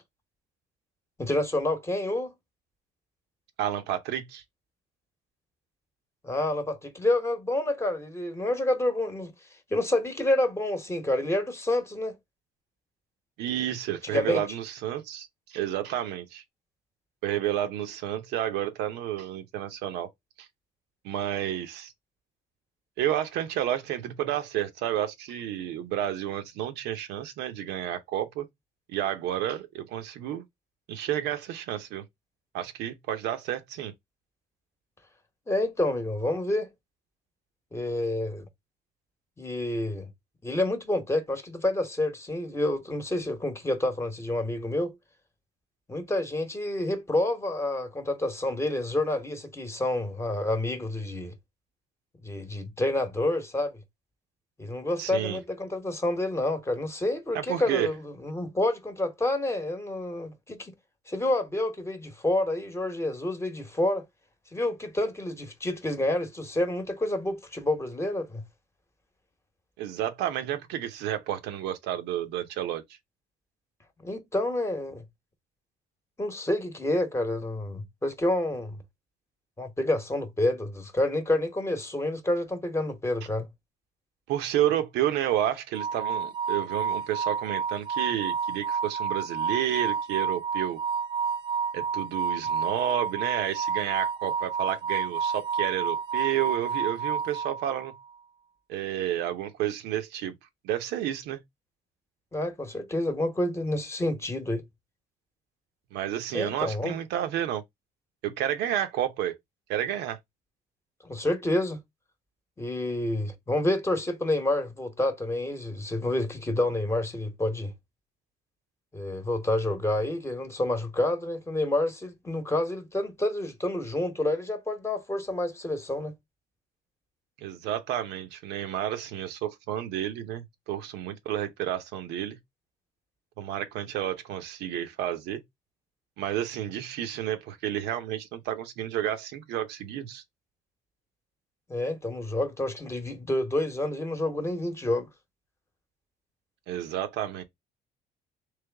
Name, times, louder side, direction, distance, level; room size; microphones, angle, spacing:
voice 1, 1.2-2.3 6.2-9.3 9.7-12.1 14.0-14.4 35.5-36.7 37.7-38.5 39.4-40.1 40.4-45.0 45.9-51.3 52.2-53.8 54.6-60.7 61.1-64.0 64.5-68.4 74.0-75.0 76.2-78.8 79.6-83.5 102.3-104.6 106.3-107.0 111.0-111.8 112.6-117.7 118.9-126.1 141.7-145.1, left 1 dB, 15° left, 1.0 m, -28 dB
voice 2, 3.6-4.4 13.4-16.4 17.2-20.1 20.4-20.5 21.0-21.9 23.0-28.5 28.9-30.4 30.9-32.0 32.5-33.9 55.0-55.4 57.3-57.9 69.8-72.8 84.3-90.8 91.7-97.9 98.7-100.3 100.6-101.4 105.9-107.6 108.2-109.4 109.7-110.2 127.4-132.4 133.4-135.4 136.2-140.2 146.7-147.4, right 11 dB, 85° right, 0.7 m, -31 dB
sound 1, 85.7-98.0, right 6 dB, 30° right, 0.5 m, -30 dB
3.3 x 3.1 x 3.3 m
cardioid pair, 110°, 17 cm